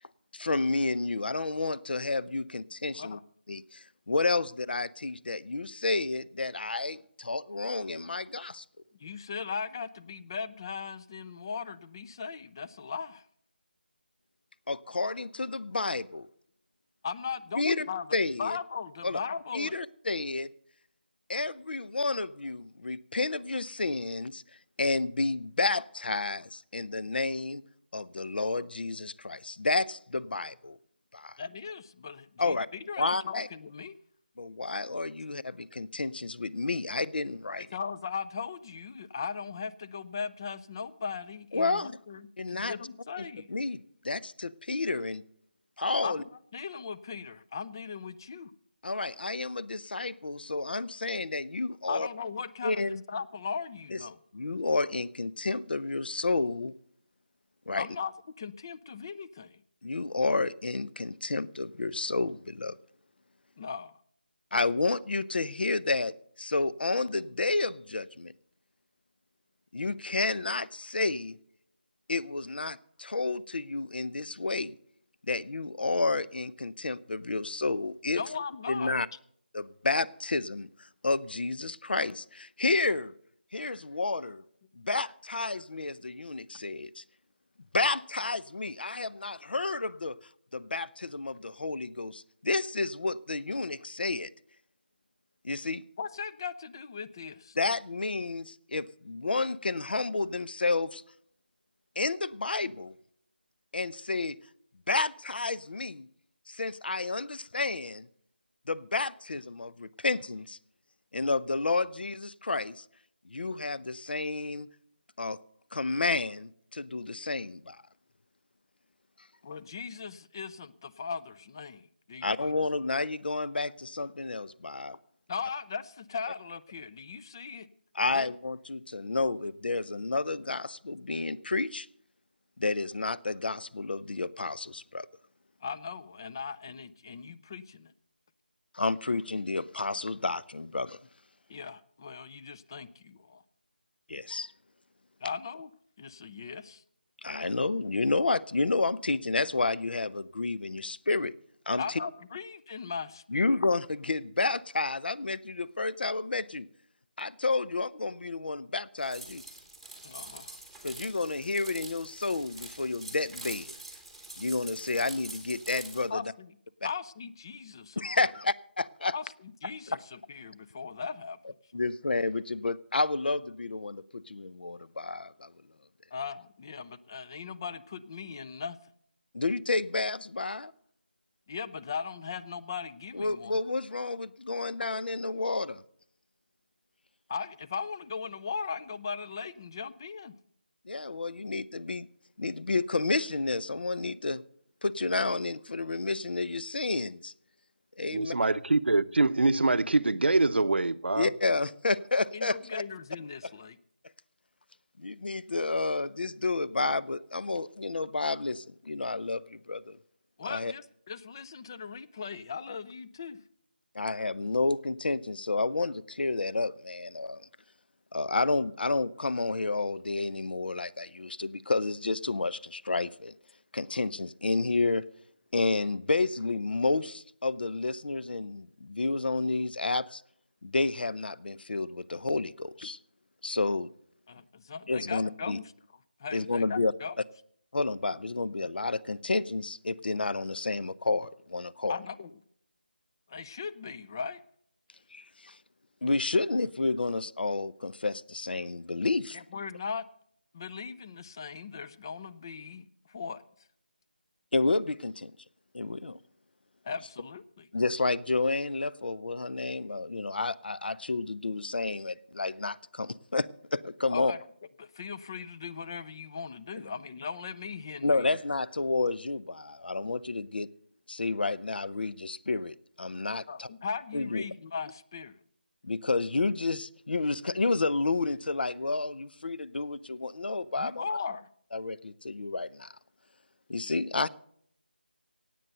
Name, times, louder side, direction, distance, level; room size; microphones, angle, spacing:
voice 1, 0.3-3.2 3.5-8.6 14.7-16.3 17.6-17.8 18.1-18.6 19.0-19.2 19.5-20.5 21.3-24.4 24.8-27.6 27.9-30.8 31.1-31.4 32.4-32.7 33.0-33.5 34.4-37.7 41.5-41.9 42.4-42.8 43.2-45.2 45.8-46.2 48.8-52.1 52.6-53.0 53.9-54.0 54.3-56.7 57.7-57.9 59.8-62.8 64.5-68.3 69.7-71.4 72.1-74.7 75.3-78.2 78.7-79.1 79.5-80.7 81.0-83.1 83.5-84.4 84.8-87.0 87.7-90.2 90.5-94.3 95.4-95.8 97.6-101.0 102.0-102.9 103.7-104.4 104.9-106.1 106.5-108.1 108.7-110.6 111.1-112.9 113.2-114.7 115.2-115.4 115.7-117.8 122.2-125.0 127.9-131.9 132.6-135.1 138.7-141.0 144.1-144.5 147.2-151.3 151.7-151.8 153.3-156.7 157.2-159.4 160.8-163.7 164.4-166.2 168.0-169.1 169.9-170.0 171.7-175.5 179.3-180.7 183.1-185.8 190.9-192.1 192.4-194.4 194.8-197.3 198.0-198.4 201.1-202.8 203.4-203.5 205.0-210.0 210.4-210.7 213.9-217.5 218.1-223.4 223.7-225.1 225.5-230.2 230.6-233.0 233.4-233.9 234.9-235.6 236.3-236.9 237.7-242.0 245.1-245.6 246.0-249.4 254.5-255.3 255.7-256.2 257.7-264.3 266.7-266.8 268.0-270.7 271.1-273.7 274.1-274.4 275.8-281.0 281.7-282.9 283.7-284.3, left 3 dB, 60° left, 0.7 m, -30 dB
voice 2, 9.0-13.3 15.4-15.5 17.0-18.1 18.4-19.7 31.4-34.0 37.6-43.5 46.0-46.3 46.5-48.5 51.9-54.2 57.7-58.1 58.4-59.6 63.6-63.9 78.2-79.0 96.0-97.6 119.4-122.6 125.3-127.7 128.1-128.3 135.6-137.9 141.5-143.4 145.2-145.7 146.0-146.8 151.8-153.5 160.0-160.6 166.1-166.5 166.8-168.3 169.0-171.4 176.1-178.8 181.5-183.6 187.3-190.3 202.3-203.8 210.4-213.4 234.3-235.7 236.2-237.2 241.9-242.3 243.3-244.4 249.3-250.1 250.5-253.4 256.8-257.7 264.1-264.4 264.8-268.4 273.5-275.4 280.8-281.5, left 6 dB, 20° left, 0.4 m, -38 dB
sound 1, 159.0-166.1, right 2 dB, ahead, 1.1 m, -45 dB
voice 3, 198.1-201.3, right 3 dB, 75° right, 0.8 m, -24 dB
17.5 x 7.8 x 6.7 m
figure-of-eight pair, 165°, 6 cm